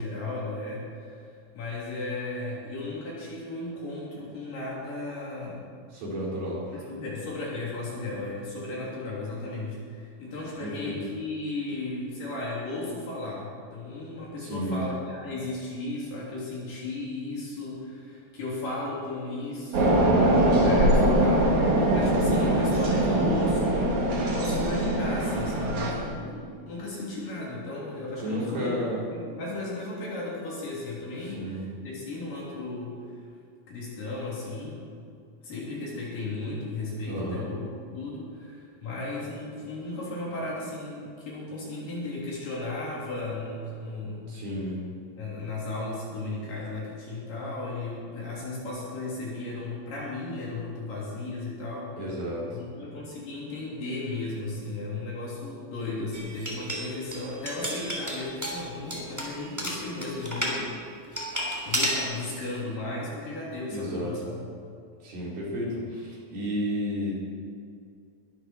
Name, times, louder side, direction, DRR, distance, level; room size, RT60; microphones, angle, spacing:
voice 1, 0.0-5.6 6.7-33.0 33.7-34.8 35.4-37.6 37.9-44.3 45.2-51.9 52.5-61.4 61.6-64.4, left 2 dB, 65° left, -6 dB, 4.7 m, -35 dB
voice 2, 5.9-6.8 10.6-11.0 14.4-14.8 28.2-29.0 31.2-31.6 37.1-37.4 44.3-44.8 52.0-52.5 63.7-64.3 65.0-67.1, equal, 70° right, -6 dB, 6.1 m, -32 dB
sound 1, 19.7-25.9, right 1 dB, 55° right, 3.6 m, -22 dB
sound 2, 56.1-60.6 61.1-62.0, equal, 5° right, 2.5 m, -32 dB
21.5 x 12.5 x 4.4 m, 2.4 s
omnidirectional pair, 4.2 m